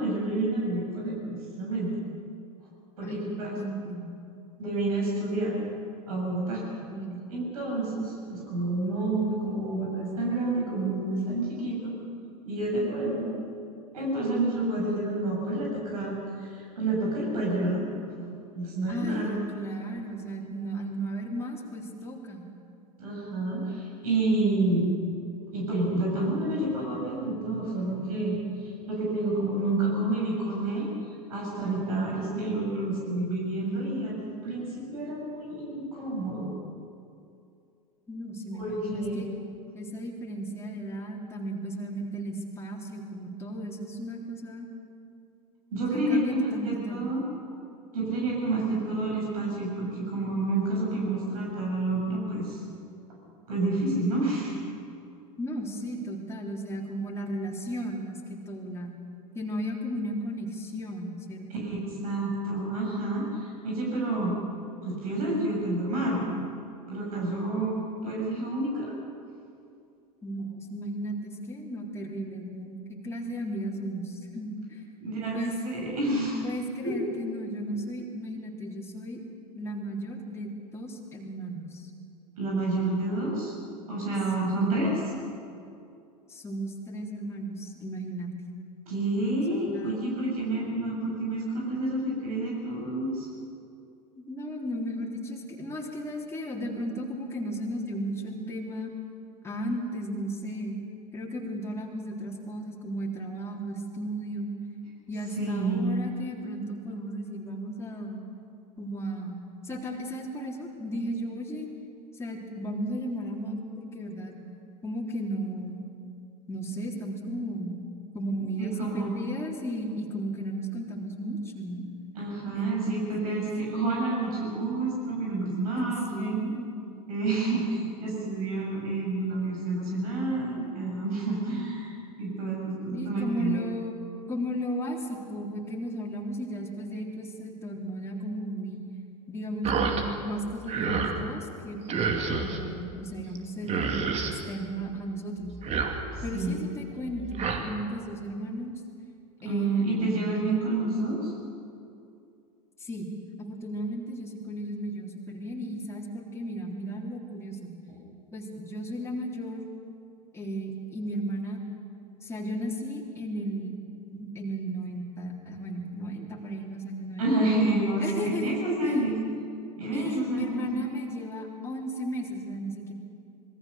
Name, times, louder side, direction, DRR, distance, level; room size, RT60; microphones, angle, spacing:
voice 1, 0.0-1.9 3.0-3.6 4.6-5.5 6.1-6.6 7.3-11.9 12.4-13.3 13.9-17.9 18.5-19.3 23.0-24.9 25.5-30.9 31.3-34.2 34.4-36.5 38.6-39.3 45.7-47.2 47.9-52.6 53.5-54.5 61.5-64.4 64.8-66.3 66.9-68.9 75.0-76.4 76.8-77.0 82.4-83.5 83.9-85.0 88.9-93.3 105.3-105.9 118.6-119.1 122.1-126.4 127.1-133.6 146.3-146.7 149.4-151.3 157.9-158.0 167.2-169.2 169.8-170.7, right 2 dB, 60° right, -3 dB, 6.6 m, -29 dB
voice 2, 3.0-4.1 6.9-7.2 18.9-22.4 38.1-39.3 39.7-44.7 45.9-47.1 55.4-58.9 59.3-61.6 70.2-74.8 75.3-75.5 76.4-79.2 79.5-81.9 84.4-84.6 86.3-88.3 89.7-89.9 94.2-98.9 99.4-100.8 101.1-104.5 105.1-108.2 108.8-109.4 109.6-111.7 112.1-114.4 114.8-115.8 116.5-117.8 118.1-121.8 122.5-122.7 123.2-123.5 125.8-126.8 132.9-134.0 134.3-138.8 139.3-145.6 146.2-148.8 149.4-150.4 152.8-153.1 153.4-157.7 158.3-159.6 160.3-161.6 162.2-163.8 164.1-167.3 168.0-168.9 169.9-172.9, right 1 dB, 10° left, -2 dB, 3.7 m, -35 dB
sound 1, 139.6-140.1 140.4-141.2 141.9-142.6 143.4-143.5 143.6-144.4 145.5-146.4 147.1-147.6, right 5 dB, 30° right, 2.4 m, -29 dB
26.0 x 21.0 x 6.6 m, 2.5 s
figure-of-eight pair, 85°, 21 cm